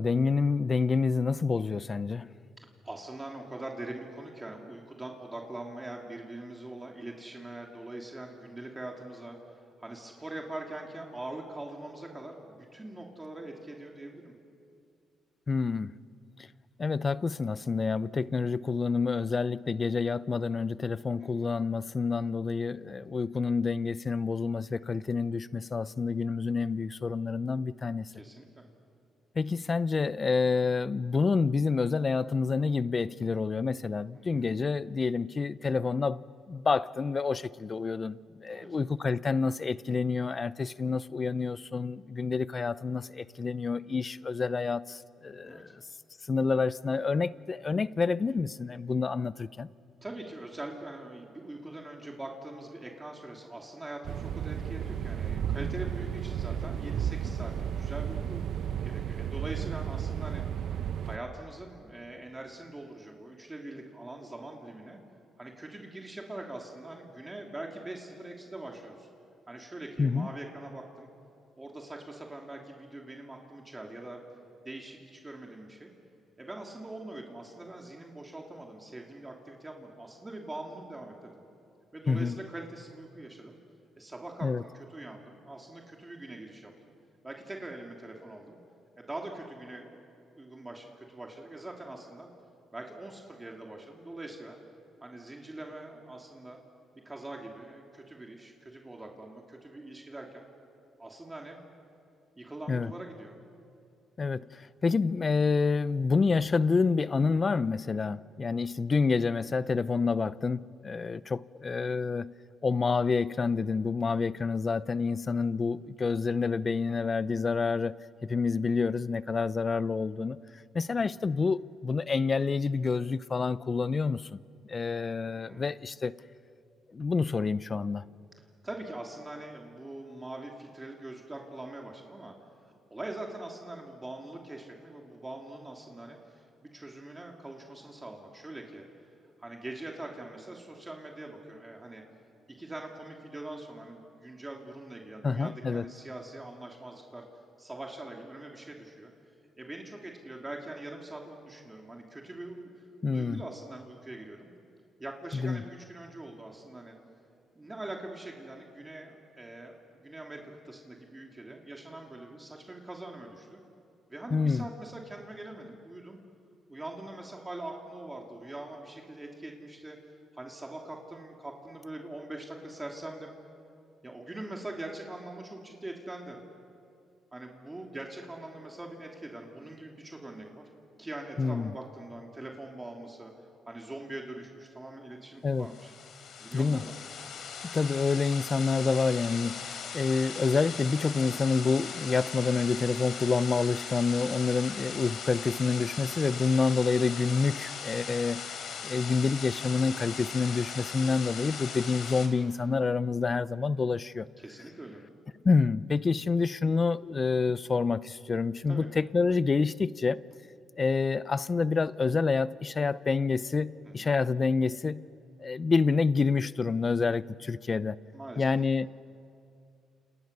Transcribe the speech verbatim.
Dengenin dengemizi nasıl bozuyor sence? Aslında, hani, o kadar derin bir konu ki, hani, uykudan odaklanmaya, birbirimizle olan iletişime, dolayısıyla, hani, gündelik hayatımıza, hani, spor yaparkenki ağırlık kaldırmamıza kadar bütün noktalara etki ediyor diyebilirim. Hımm. Evet, haklısın aslında ya. Bu teknoloji kullanımı özellikle gece yatmadan önce telefon Hı hı. kullanmasından dolayı, eee, uykunun dengesinin bozulması ve kalitenin düşmesi aslında günümüzün en büyük sorunlarından bir tanesi. Kesinlikle. Peki sence, eee, bunun bizim özel hayatımıza ne gibi bir etkileri oluyor? Mesela dün gece diyelim ki telefonuna baktın ve o şekilde uyudun. Eee, Evet. uyku kaliten nasıl etkileniyor? Ertesi gün nasıl uyanıyorsun? Gündelik hayatın nasıl etkileniyor? İş, özel hayat, eee, Evet. s sınırlar açısından örnek de örnek verebilir misin, eee, bunu anlatırken? Tabii ki özellikle, hani, bir uykudan önce baktığımız bir ekran süresi aslında hayatımızı o kadar etki ediyor ki, hani, kaliteli bir uyku için zaten yedi sekiz saatlik güzel bir uyku gerekiyor. E, dolayısıyla, hani, aslında, hani, hayatımızın, eee, enerjisini dolduracak o üçte birlik alan zaman dilimine, hani, kötü bir giriş yaparak aslında, hani, güne belki beş sıfır ekside başlıyoruz. Hani, şöyle Hı ki hı. mavi ekrana baktım, orada saçma sapan belki video benim aklımı çeldi ya da değişik, hiç görmediğim bir şey. E, ben aslında onunla uyudum. Aslında ben zihnimi boşaltamadım, sevdiğim bir aktivite yapmadım. Aslında bir bağımlılığımı devam ettirdim ve Hı hı. dolayısıyla kalitesiz bir uyku yaşadım. E, sabah kalktım, Evet. kötü uyandım. Aslında kötü bir güne giriş yaptım. Belki tekrar elime telefon aldım. E, daha da kötü güne uygun baş kötü başladık. E, zaten aslında belki on sıfır geride başladım. Dolayısıyla, hani, zincirleme aslında bir kaza gibi kötü bir iş, kötü bir odaklanma, kötü bir ilişki derken aslında, hani, yıkılan bir Evet. duvara gidiyor. Evet. Peki, eee, bunu yaşadığın bir anın var mı mesela? Yani, işte, dün gece mesela telefonuna baktın, eee, çok, eee, o mavi ekran dedin. Bu mavi ekranın zaten insanın bu gözlerine ve beynine verdiği zararı hepimiz biliyoruz, ne kadar zararlı olduğunu. Mesela, işte, bu bunu engelleyici bir gözlük falan kullanıyor musun? Eee, ve, işte, bunu sorayım şu anda. Tabii ki aslında, hani, bu mavi filtreli gözlükler kullanmaya başladım ama olay zaten aslında, hani, bu bağımlılığı keşfetmek ve bu bağımlılığın aslında, hani, bir çözümüne kavuşmasını sağlamak. Şöyle ki, hani, gece yatarken mesela sosyal medyaya bakıyorum. Eee, hani, iki tane komik videodan sonra, hani, güncel durumla ilgili, yani, Hı hı, dünyadaki, evet. hani, siyasi anlaşmazlıklar, savaşlarla ilgili önüme bir şey düşüyor. E, beni çok etkiliyor. Belki, hani, yarım saat onu düşünüyorum. Hani, kötü bir u duyguyla Hımm. aslında, hani, uykuya giriyorum. Yaklaşık, Değil mi? hani, bir üç gün önce oldu aslında, hani, ne alaka bir şekilde, hani, Güney, eee, Güney Amerika kıtasındaki bir ülkede yaşanan böyle bir saçma bir kaza önüme düştü ve, hani, bir Hımm. saat mesela kendime gelemedim. Uyudum. Uyandığımda mesela hâlâ aklımda o vardı. Rüyâma bir şekilde etki etmişti. Hani, sabah kalktım kalktığımda böyle bir on beş dakika sersemdim. Ya, o günüm mesela gerçek anlamda çok ciddi etkilendi. Hani, bu gerçek anlamda mesela beni etkiledi. Hani, bunun gibi birçok örnek var ki, yani, etrafıma Hımm. baktığımda, hani, telefon bağımlısı, hani, zombiye dönüşmüş, tamamen iletişimi Evet. koparmış. Değil mi? Milyonlarca. Tabii, öyle insanlar da var yani. Eee, özellikle birçok insanın bu yatmadan önce telefon kullanma alışkanlığı onların, eee, uyku kalitesinin düşmesi ve bundan dolayı da günlük, eee, eee, gündelik yaşamının kalitesinin düşmesinden dolayı bu dediğin zombi insanlar aramızda her zaman dolaşıyor. Kesinlikle öyle. Peki, şimdi şunu, ııı, sormak istiyorum. Şimdi bu Tabii. teknoloji geliştikçe, eee, aslında biraz özel hayat, iş hayat dengesi Hı iş hı. hayatı dengesi, eee, birbirine girmiş durumda özellikle Türkiye'de. Maalesef. Yani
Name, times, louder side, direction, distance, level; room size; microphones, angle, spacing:
voice 1, 0.0-2.3 15.5-15.9 16.8-28.1 29.4-45.8 46.3-49.7 70.0-70.3 82.1-82.4 84.4-84.6 102.7-102.9 104.2-112.3 112.6-118.0 118.3-120.4 120.7-124.4 124.7-126.1 126.9-128.0 145.2-145.9 153.0-153.4 155.3-155.6 164.3-164.7 181.4-181.7 185.4-185.7 186.5-186.9 187.6-198.4 198.8-204.3 205.4-210.2 210.8-215.0 215.4-218.0 218.4-218.9, left 4 dB, 35° left, 0.6 m, -28 dB
voice 2, 2.8-14.3 21.2-21.5 28.1-28.7 34.2-34.4 38.5-38.8 45.4-45.7 50.0-60.6 61.0-65.0 65.4-69.1 69.5-71.1 71.6-74.2 74.6-75.9 76.4-81.4 81.9-83.6 84.0-86.7 87.2-88.6 89.0-90.0 90.3-92.3 92.7-94.6 95.0-96.6 97.0-100.5 101.0-101.6 102.4-103.4 108.1-108.2 114.1-114.2 125.4-125.6 128.6-132.3 132.9-138.8 139.4-142.0 142.6-149.1 149.6-152.8 153.1-154.5 155.0-156.9 157.5-163.6 164.1-166.2 166.7-170.0 170.3-173.3 174.0-176.4 177.3-180.7 181.0-185.9 186.4-187.0 197.4-197.7 204.4-205.0 208.7-208.9 213.8-214.1 218.1-218.4, right 2 dB, 20° right, 3.0 m, -43 dB
sound 1, 54.0-61.2, right 9 dB, 65° right, 0.8 m, -33 dB
sound 2, 185.6-202.3, left 6 dB, 70° left, 3.6 m, -39 dB
29.0 x 29.0 x 6.8 m
cardioid pair, 90°, 0 cm